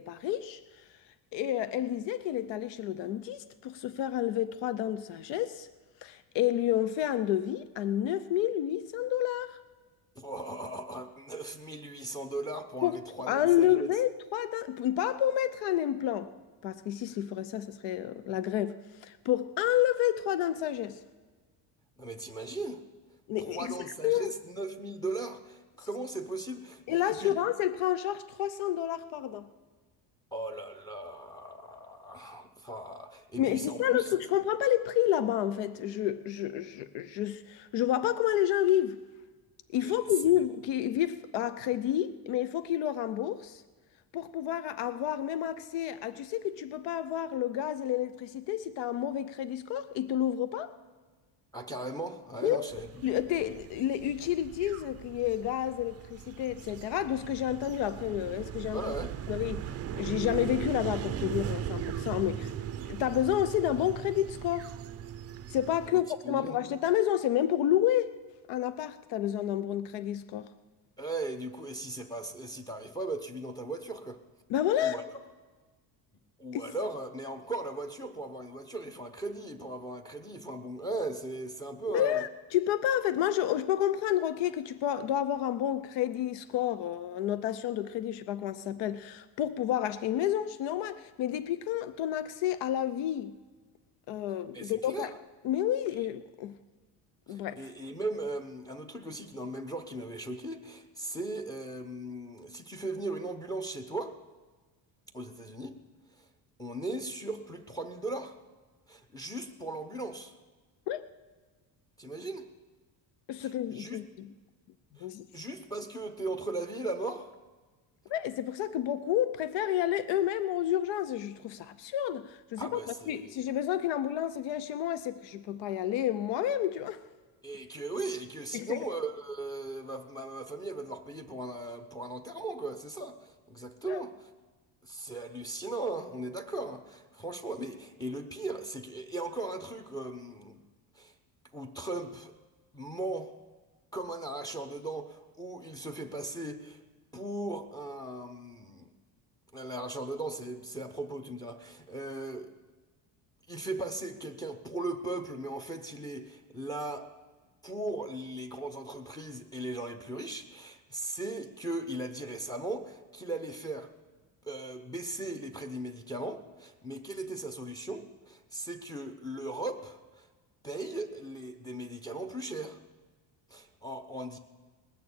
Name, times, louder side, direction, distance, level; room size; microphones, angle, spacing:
voice 1, 0.0-0.6 1.3-5.7 6.0-9.6 12.8-13.0 13.3-16.3 16.6-21.0 23.3-23.7 24.0-24.3 26.9-29.5 33.4-39.0 39.7-43.6 44.1-50.7 52.4-52.7 53.0-58.9 59.3-62.5 62.9-64.7 65.5-68.2 68.5-70.5 74.5-75.0 76.5-76.6 81.9-93.4 94.1-95.1 95.4-96.6 97.3-97.6 110.9-111.1 113.3-114.3 115.0-115.3 118.1-122.8 123.1-127.0 128.5-128.8 133.9-134.0, left 12 dB, 65° left, 0.7 m, -30 dB
voice 2, 10.2-13.9 22.0-22.8 23.4-27.4 30.3-34.1 39.8-40.0 51.5-52.9 58.7-59.2 65.9-66.6 71.0-74.2 74.8-75.0 76.4-82.2 94.5-95.2 96.0-96.1 97.3-104.1 105.1-105.7 106.6-108.4 108.9-110.3 112.0-112.5 113.4-114.0 115.0-115.1 115.3-117.3 122.6-123.5 127.4-134.3 134.8-140.6 140.9-141.1 141.5-142.3 142.7-143.3 143.9-146.8 147.1-148.9 149.5-152.5 153.5-157.1 157.6-163.9 164.4-170.3 170.6-172.8 173.5-174.4, right 2 dB, 10° left, 0.8 m, -38 dB
sound 1, 52.7-65.9, right 9 dB, 35° right, 0.5 m, -39 dB
19.5 x 6.8 x 8.4 m
cardioid pair, 145°, 45 cm